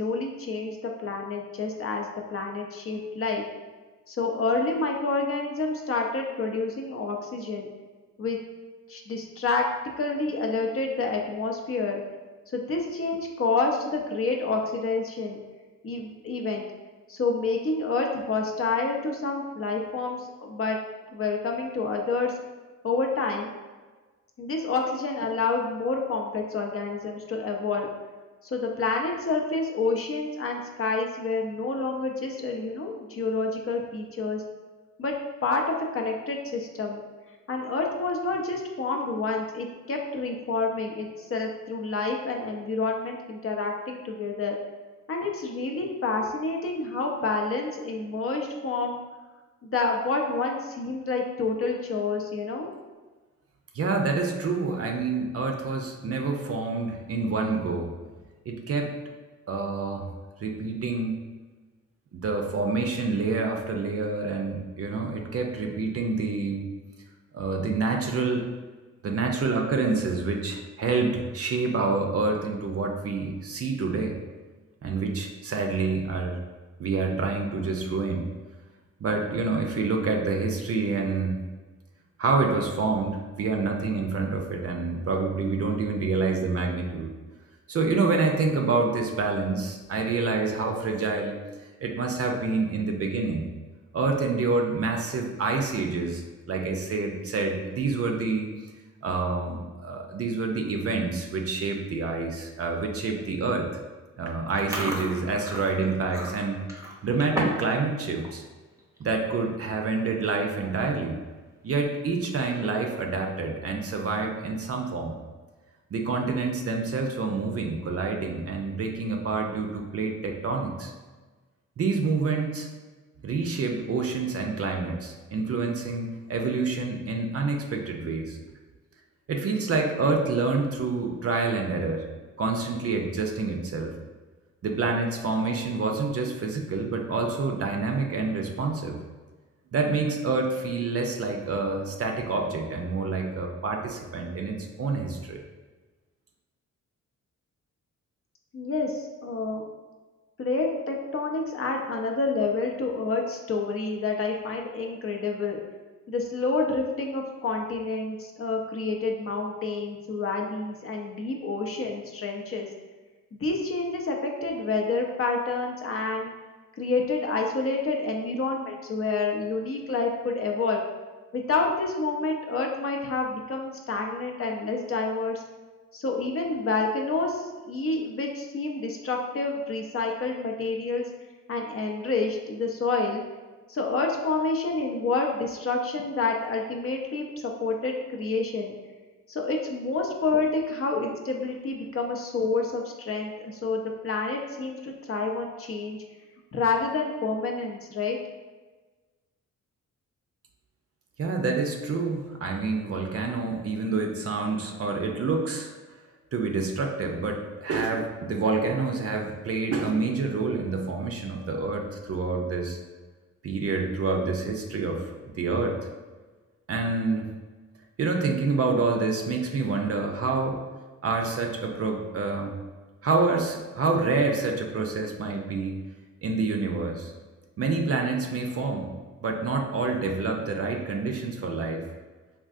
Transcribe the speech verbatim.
slowly changed the planet just as the planet shaped life. So early microorganisms started producing oxygen, which distractically alerted the atmosphere. So this change caused the great oxidation ev- event, so making Earth hostile to some life forms but welcoming to others. Over time, this oxygen allowed more complex organisms to evolve. So the planet's surface, oceans, and skies were no longer just, uh, you know, geological features, but part of a connected system. And Earth was not just formed once, it kept reforming itself through life and environment interacting together. And it's really fascinating how balance emerged from the what once seemed like total chaos, you know. Yeah, that is true. I mean, Earth was never formed in one go. It kept uh, repeating the formation layer after layer, and you know, it kept repeating the uh, the natural the natural occurrences which helped shape our Earth into what we see today, and which sadly are we are trying to just ruin. But you know, if we look at the history and how it was formed, we are nothing in front of it, and probably we don't even realize the magnitude. So, you know, when I think about this balance, I realize how fragile it must have been in the beginning. Earth endured massive ice ages. Like I said, said these were the um, uh, these were the events which shaped the ice, uh, which shaped the Earth. Uh, ice ages, asteroid impacts, and dramatic climate shifts that could have ended life entirely. Yet each time life adapted and survived in some form. The continents themselves were moving, colliding, and breaking apart due to plate tectonics. These movements reshaped oceans and climates, influencing evolution in unexpected ways. It feels like Earth learned through trial and error, constantly adjusting itself. The planet's formation wasn't just physical but also dynamic and responsive. That makes Earth feel less like a static object and more like a participant in its own history. Yes, uh, plate tectonics add another level to Earth's story that I find incredible. The slow drifting of continents uh, created mountains, valleys, and deep ocean trenches. These changes affected weather patterns and created isolated environments where unique life could evolve. Without this movement, Earth might have become stagnant and less diverse. So, even volcanoes, e- which seemed destructive, recycled materials and enriched the soil. So, Earth's formation involved destruction that ultimately supported creation. So it's most poetic how instability become a source of strength. So the planet seems to thrive on change rather than permanence, right? Yeah, that is true. I mean, volcano, even though it sounds or it looks to be destructive, but have the volcanoes have played a major role in the formation of the Earth throughout this period, throughout this history of the Earth. And you know, thinking about all this makes me wonder how are such a pro- uh, how are s- how rare such a process might be in the universe. Many planets may form, but not all develop the right conditions for life.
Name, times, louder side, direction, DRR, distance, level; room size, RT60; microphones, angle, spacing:
voice 1, 0.0-3.4 4.1-7.7 8.2-8.4 8.9-9.6 10.0-12.0 12.5-15.4 15.8-16.6 17.1-20.8 21.1-22.3 22.8-23.5 24.4-27.9 28.4-34.4 35.0-35.2 35.4-35.6 35.9-37.0 37.5-44.6 45.1-49.0 49.6-52.7 148.5-149.6 150.4-155.6 156.1-162.7 163.4-166.3 166.8-170.8 171.3-175.4 175.9-181.0 181.5-183.2 183.7-188.7 189.3-196.0 196.5-198.2, left 3 dB, 45° left, 2 dB, 0.5 m, -28 dB
voice 2, 53.7-57.9 58.5-58.9 59.5-60.1 60.4-61.2 62.1-66.6 67.3-68.5 69.0-74.1 74.8-76.4 76.8-78.3 79.0-81.4 82.2-87.1 87.7-91.4 91.8-93.5 93.9-96.2 96.5-98.5 99.0-103.7 104.2-106.6 107.0-108.4 109.0-111.2 111.6-115.2 115.9-120.9 121.8-122.7 123.2-128.4 129.3-132.0 132.4-133.9 134.6-139.0 139.7-145.4 201.2-205.7 206.3-212.8 213.4-215.8 216.7-217.3 218.0-220.6 221.0-222.5 223.0-225.8 226.2-227.1 227.6-228.9 229.2-231.9, right 4 dB, 50° right, 3 dB, 0.5 m, -27 dB
Chewing mastication, 104.5-107.7 108.0-108.4 108.8-109.0 109.8-109.9 110.1-110.4 110.8-110.9 112.4-113.0, right 1 dB, 10° right, 0.6 m, -34 dB
3.6 x 2.4 x 2.5 m, 1.3 s
cardioid pair, 75°, 31 cm